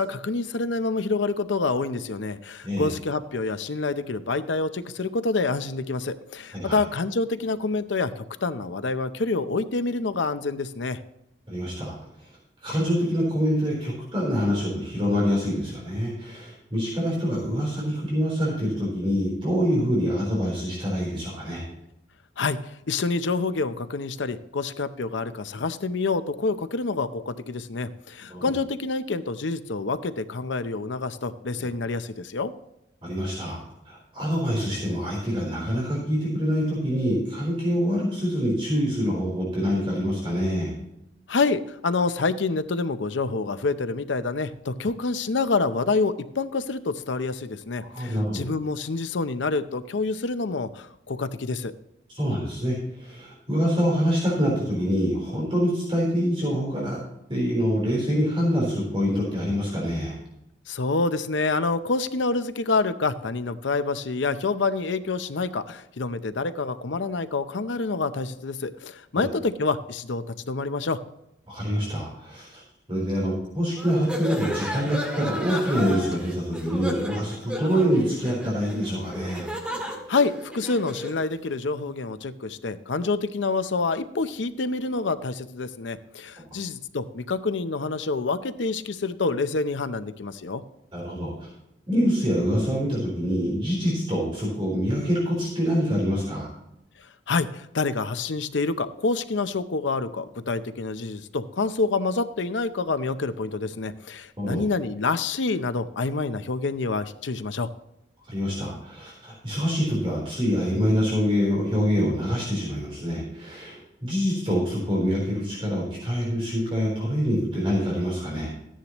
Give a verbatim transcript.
確認されないまま広がることが多いんですよね。公式ええ、発表や信頼できる媒体をチェックすることで安心できます。また、はいはい。感情的なコメントや極端な話題は距離を置いてみるのが安全ですね。ありました。感情的なコメントや極端な話を広がりやすいですよね。身近な人が噂に振り回されているときに、どういうふうにアドバイスしたらいいでしょうかね。はい。一緒に情報源を確認したり、公式発表があるか探してみようと声をかけるのが効果的ですね。感情的な意見と事実を分けて考えるよう促すと冷静になりやすいですよ。ありました。アドバイスしても相手がなかなか聞いてくれないときに、関係を悪くせずに注意する方法って何かありますかね。はい。あの、最近ネットでもご情報が増えてるみたいだね。と共感しながら話題を一般化すると伝わりやすいですね。あ、なるほ自分ど。も信じそうになると共有するのも効果的です。そうなんですね。噂を話したくなったときに、本当に伝えていい情報かなっていうのを冷静に判断するポイントってありますかね。そうですね。あの、公式な裏付けがあるか、他人のプライバシーや評判に影響しないか、広めて誰かが困らないかを考えるのが大切です。迷った時は一度立ち止まりましょう。わかりました。それで、あの、公式な発表で時間がかかる大きなニュースが出たときに、私とどのように付き合ったらいいでしょうかね。はい。複数の信頼できる情報源をチェックして、感情的な噂は一歩引いてみるのが大切ですね。事実と未確認の話を分けて意識すると冷静に判断できますよ。なるほど。ニュースや噂を見たときに、事実と憶測を見分けるコツって何かありますか？はい。誰が発信しているか、公式な証拠があるか、具体的な事実と感想が混ざっていないかが見分けるポイントですね。なるほど。何々らしいなど曖昧な表現には注意しましょう。わかりました。忙しいときはつい曖昧な証言を表現を流してしまいますね。事実と憶測を見分ける力を鍛える習慣やトレーニングって何かありますかね？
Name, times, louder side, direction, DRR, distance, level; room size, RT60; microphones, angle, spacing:
voice 1, 0.0-11.0 22.4-32.5 41.3-51.7 60.7-71.0 79.8-90.6 97.0-107.7, left 3 dB, 80° left, 11 dB, 0.7 m, -27 dB
voice 2, 11.5-11.9 12.6-21.6 28.3-28.5 33.0-33.6 33.9-40.7 47.9-48.4 52.1-57.0 57.3-60.2 69.2-69.3 71.5-72.6 72.9-79.5 90.9-91.5 91.9-96.5 104.4-104.6 108.3-118.5, equal, 30° right, -5 dB, 3.8 m, -25 dB
sound 1, 73.8-81.2, equal, 5° right, 2.0 m, -33 dB
14.5 x 10.0 x 3.0 m, 0.83 s
head